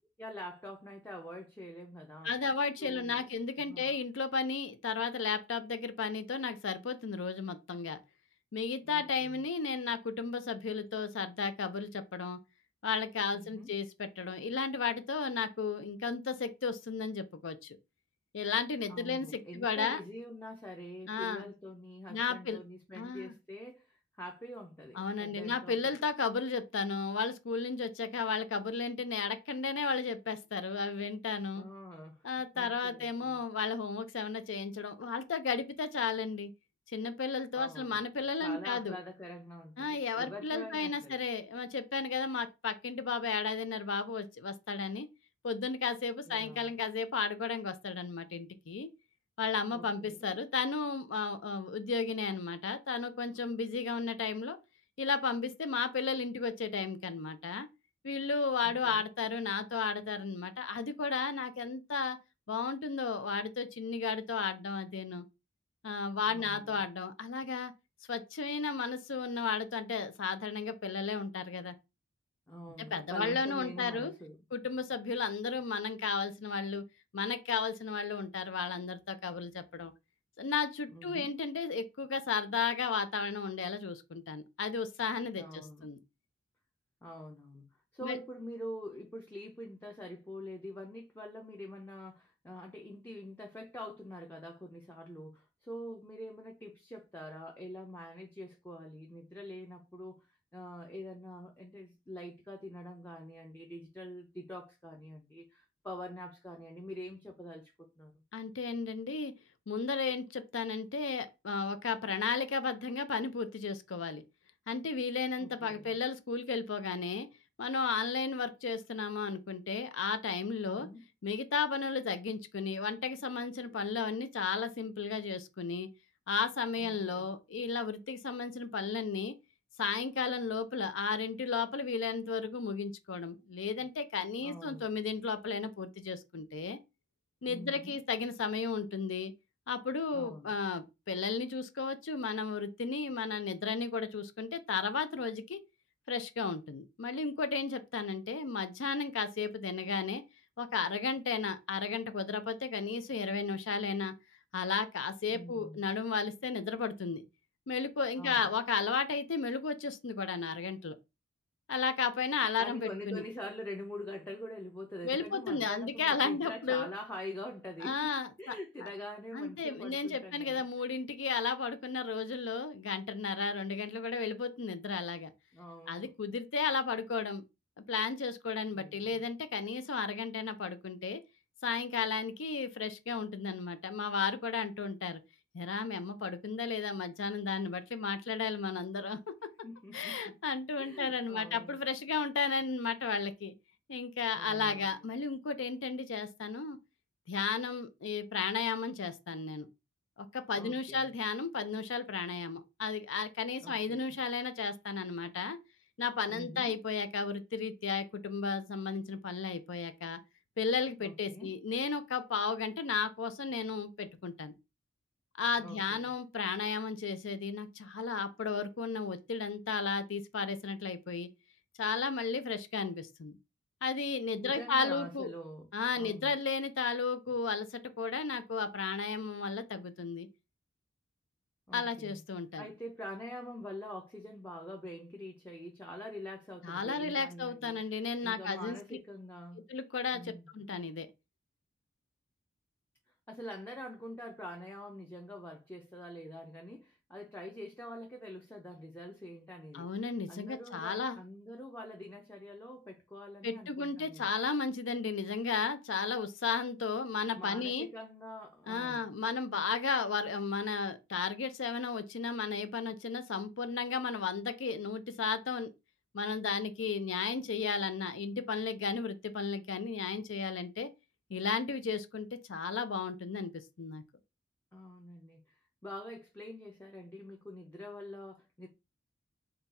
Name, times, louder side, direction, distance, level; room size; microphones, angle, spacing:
voice 1, 0.2-2.3 2.8-3.3 3.7-4.0 8.8-9.4 13.3-13.7 18.9-25.8 31.5-32.3 32.5-33.4 37.5-38.0 38.4-41.2 46.3-46.7 49.7-50.3 58.6-59.1 66.3-66.8 72.5-74.4 80.9-81.3 85.4-85.9 87.0-100.3 100.5-108.1 115.4-115.9 120.6-121.0 126.8-127.3 134.4-134.8 137.4-138.0 140.1-140.5 155.3-155.8 158.2-158.5 162.6-170.7 175.5-176.1 178.7-179.2 189.6-190.4 190.8-191.8 194.4-195.1 200.5-201.1 203.6-204.2 206.3-206.8 211.0-211.6 215.6-216.1 224.4-225.7 226.0-226.3 231.7-232.2 232.6-237.8 238.2-239.6 240.1-240.5 243.3-249.9 250.3-254.3 257.4-259.1 274.7-275.6 275.8-278.7, left 1 dB, 10° left, 0.5 m, -46 dB
voice 2, 2.2-8.0 8.5-12.4 12.8-17.8 18.3-20.0 21.1-21.5 22.1-22.6 23.0-23.3 24.9-31.6 32.2-36.5 36.9-39.0 39.8-45.1 45.4-48.9 49.4-54.6 55.0-57.7 58.0-62.2 62.5-65.2 65.8-67.7 68.1-71.7 72.9-74.1 74.5-76.8 77.1-79.9 80.4-86.0 88.0-88.2 108.3-109.3 109.7-114.2 114.7-117.3 117.6-120.9 121.2-125.9 126.3-129.3 129.8-136.8 137.4-139.3 139.7-145.6 146.1-150.2 150.6-154.1 154.5-157.3 157.7-161.0 161.7-163.2 165.0-166.9 167.8-168.6 169.3-175.3 175.9-177.4 177.9-181.2 181.6-185.2 185.5-189.3 189.9-193.5 193.9-196.8 197.3-199.7 200.2-205.6 206.0-210.2 210.6-214.5 215.4-221.3 221.8-223.4 223.8-225.3 225.7-230.3 231.7-232.7 236.6-238.8 239.7-241.1 249.7-251.2 253.4-257.9 258.7-265.7 266.1-270.9 271.3-273.5 273.8-274.0, left 5 dB, 80° left, 0.5 m, -34 dB
3.8 x 2.3 x 4.1 m
head